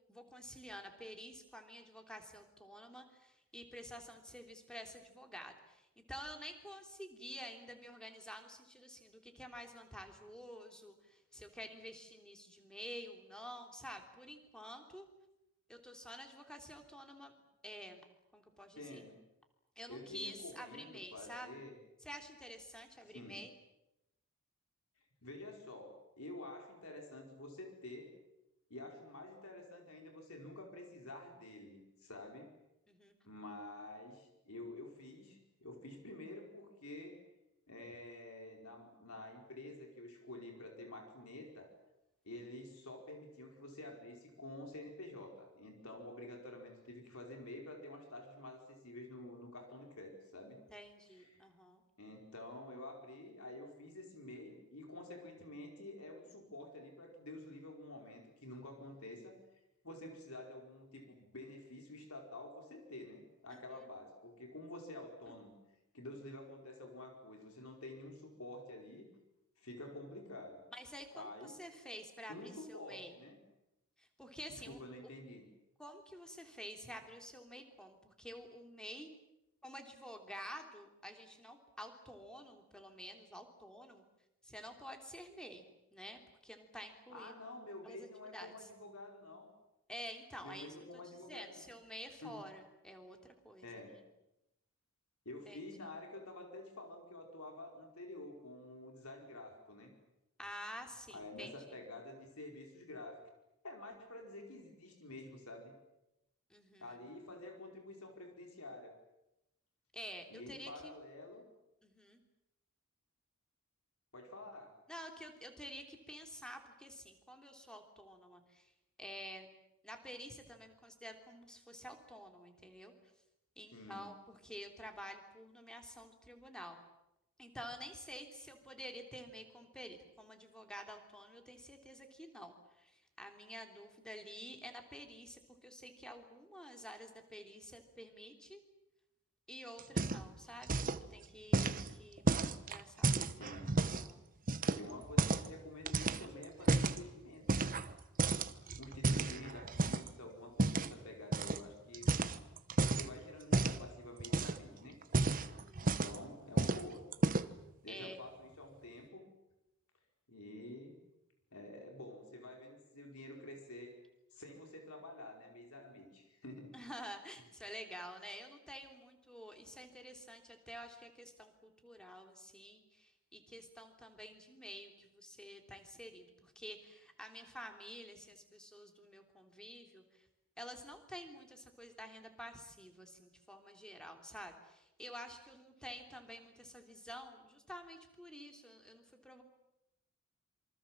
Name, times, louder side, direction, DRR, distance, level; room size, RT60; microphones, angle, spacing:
voice 1, 0.1-15.1 15.7-17.3 17.6-18.0 18.3-19.0 19.8-21.5 22.0-23.5 32.9-33.1 50.7-51.8 63.5-63.9 65.3-65.4 70.7-73.1 74.0-74.8 75.8-79.1 79.6-84.0 84.4-85.7 85.9-87.3 87.8-88.7 89.9-90.8 91.0-94.0 95.5-95.7 100.4-101.8 106.5-107.2 109.9-111.0 111.8-112.2 114.9-118.7 119.0-119.5 119.8-122.9 123.6-126.8 127.4-138.6 139.5-140.8 141.1-143.5 143.8-144.3 155.4-156.1 157.9-158.2 166.7-180.3 180.6-189.4, equal, 5° left, 4 dB, 3.3 m, -50 dB
voice 2, 18.8-19.1 19.9-21.7 23.1-23.4 25.2-28.1 28.7-32.5 33.2-37.2 37.7-41.7 42.2-50.6 51.2-51.4 52.0-59.4 59.8-65.5 65.9-69.1 69.6-70.7 71.1-71.5 72.3-73.4 74.5-75.5 87.1-89.5 90.4-91.7 92.2-92.3 93.6-94.0 95.2-99.9 101.1-103.3 103.6-105.7 106.8-109.0 110.3-111.4 114.1-114.8 123.7-124.1 143.1-143.9 144.7-147.5 148.8-152.1 152.9-155.0 155.8-157.0 157.8-159.2 160.3-161.0 161.5-163.9 164.3-166.7, left 2 dB, 80° left, 3 dB, 4.9 m, -49 dB
sound 1, 139.8-140.4 140.6-141.0 141.5-144.1 144.5-145.5 145.9-147.0 147.5-147.9 148.2-150.1 150.6-150.9 151.3-151.6 151.9-153.1 153.5-153.8 154.2-154.7 155.0-156.2 156.6-156.8 157.1-157.6, right 3 dB, 40° right, 1.1 m, -32 dB
27.5 x 25.0 x 7.4 m, 0.87 s
head